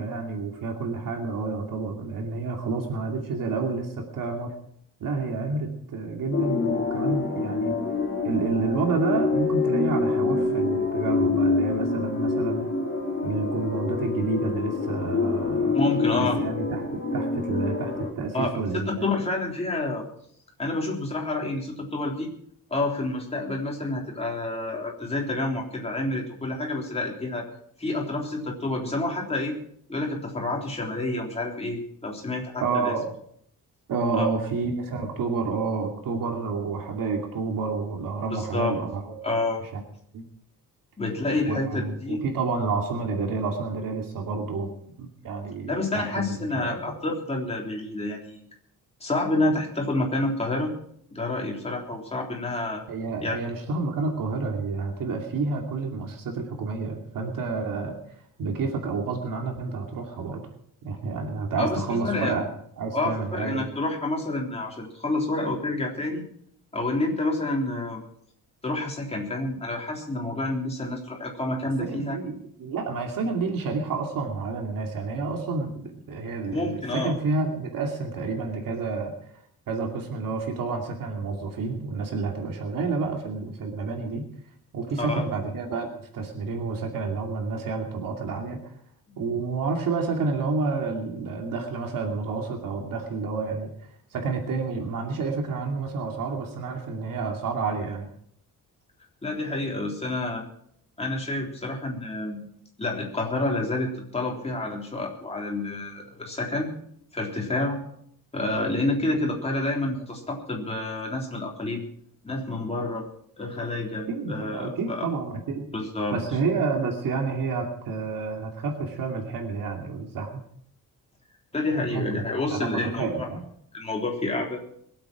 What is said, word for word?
يعني وفيها كل حاجة، اه يعتبر، لأن هي خلاص ما عادتش زي الأول لسه بتعمر. لا هي عملت جدا، وكمان يعني ال- ال- الوضع ده ممكن تلاقيه على حواف التجارب بقى، اللي هي مثلا مثلا من الكومباوندات الجديدة اللي لسه ممكن لسه اه. يعني تحت تحت ال- تحت التأسيس اه ستة وال... اكتوبر فعلا فيها. انا بشوف بصراحه رايي ان ستة اكتوبر دي اه في المستقبل مثلا هتبقى زي التجمع كده، عملت وكل حاجه، بس لا اديها في اطراف ستة اكتوبر بيسموها حتى ايه، يقول لك التفرعات الشماليه ومش عارف ايه، لو سمعت حتى الاسم اه ده. اه اه في مثلا أكتوبر، اه أكتوبر وحدائق أكتوبر والأهرام وحدائق بالظبط. الأهرام، اه مش عارف إيه. بتلاقي و- الحته دي. وفي طبعا العاصمة الإدارية، العاصمة الإدارية لسه برضه لا يعني بس انا تحت حاسس انها ال... هتفضل بعيده يعني، صعب انها تحت تاخد مكان القاهره، ده رايي بصراحه، وصعب انها هي هي يعني. مش هتاخد مكان القاهرة، هي هتبقى فيها كل المؤسسات الحكومية، فأنت بكيفك أو غصب عنك أنت هتروحها برضه. يعني يعني أنت اه عايز بس في تخلص فرق يعني. ورقة، عايز اه في تعمل فرق انك حاجة. تروحها مثلا عشان تخلص ورقة وترجع تاني، او ان انت مثلا آه، تروحها سكن، فاهم؟ انا حاسس ان موضوع ان لسه الناس تروح اقامة كاملة السكن فيها. دي، لا ما هي السكن دي اللي شريحة أصلا على الناس، يعني هي أصلا هي ممكن السكن اه. فيها بتقسم تقريبا لكذا كذا قسم، اللي هو فيه طبعا سكن للموظفين والناس اللي هتبقى شغالة بقى في ال- في المباني دي، وفي سكن اه بعد كده بقى المستثمرين، وسكن اللي هم الناس يعني الطبقات العالية، ومعرفش بقى سكن اللي هو الدخل مثلا المتوسط أو الدخل اللي هو يعني سكن التاني، ما عنديش أي فكرة عنه مثلا أسعاره، بس أنا عارف إن هي أسعار عالية يعني. لا دي حقيقة، بس انا انا شايف بصراحة ان آه، لا القاهرة لا زالت الطلب فيها على الشقق وعلى ال- السكن في ارتفاع. آه، لان كده كده القاهرة دايما هتستقطب آه، ناس من الاقاليم، ناس من بره، آه، خلايجة. أكيد آه، ف أكيد طبعا أكيد. بس بالظبط. هي بس يعني هي هت هتخفف شوية من الحمل يعني والزحمة. لا دي حقيقة، دي ممكن حقيقة. يعني بص أنا ال- متخيل الموضوع، يعني. الموضوع فيه قاعدة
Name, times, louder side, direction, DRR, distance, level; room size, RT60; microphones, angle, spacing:
voice 1, 0.0-4.5 5.0-7.8 8.2-12.7 13.2-15.8 16.2-19.1 32.6-33.1 33.9-39.1 39.6-39.8 40.1-40.3 41.5-44.7 45.0-46.9 52.9-58.0 58.4-60.4 60.8-62.5 62.8-63.6 71.8-79.4 79.7-84.3 84.7-88.7 89.2-93.7 94.1-98.1 114.1-115.6 116.1-120.4 121.9-122.1 122.5-123.5, right 4 dB, 70° right, 2 dB, 2.6 m, -29 dB
Alien ambience, 6.3-18.1, left 3 dB, 35° left, 3.2 m, -26 dB
voice 2, 15.7-16.4 18.3-18.5 18.7-20.0 20.6-22.3 22.7-27.5 27.8-29.6 29.9-32.9 34.1-34.3 38.3-38.8 39.2-39.6 41.0-42.2 45.7-48.4 49.0-50.7 51.1-52.8 53.2-53.4 61.6-62.4 62.9-66.2 66.7-68.0 68.6-72.2 76.5-77.1 85.0-85.2 99.2-100.4 101.0-102.4 102.8-106.7 107.1-107.8 108.3-111.8 112.2-113.1 113.4-115.1 115.7-116.2 121.5-123.3 123.7-124.6, left 2 dB, 20° left, -1 dB, 3.6 m, -28 dB
22.5 x 8.2 x 6.2 m, 0.68 s
wide cardioid pair, 155°, 34 cm